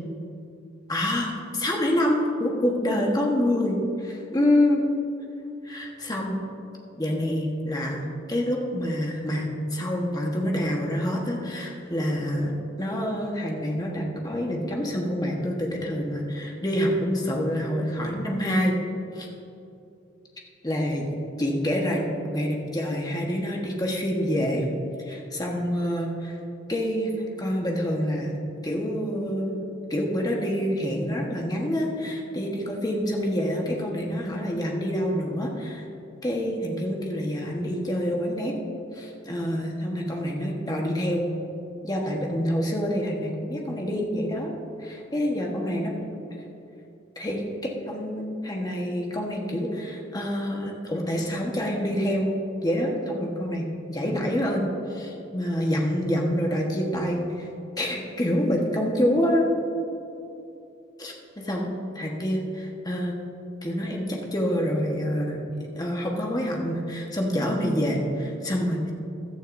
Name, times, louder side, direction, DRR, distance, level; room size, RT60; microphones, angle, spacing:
voice 1, 0.9-4.8 5.6-6.4 7.0-12.5 12.8-18.8 19.1-19.3 20.6-21.1 21.4-24.7 25.1-26.4 26.7-27.1 27.4-28.4 28.6-29.6 29.9-35.8 36.2-38.6 38.9-41.3 41.8-44.5 45.1-45.9 47.2-52.3 52.6-54.6 54.9-57.5 57.8-59.5 61.0-63.2 63.6-65.4 65.8-68.9, equal, 20° left, -1 dB, 1.3 m, -27 dB
16.0 x 11.5 x 2.7 m, 2.8 s
head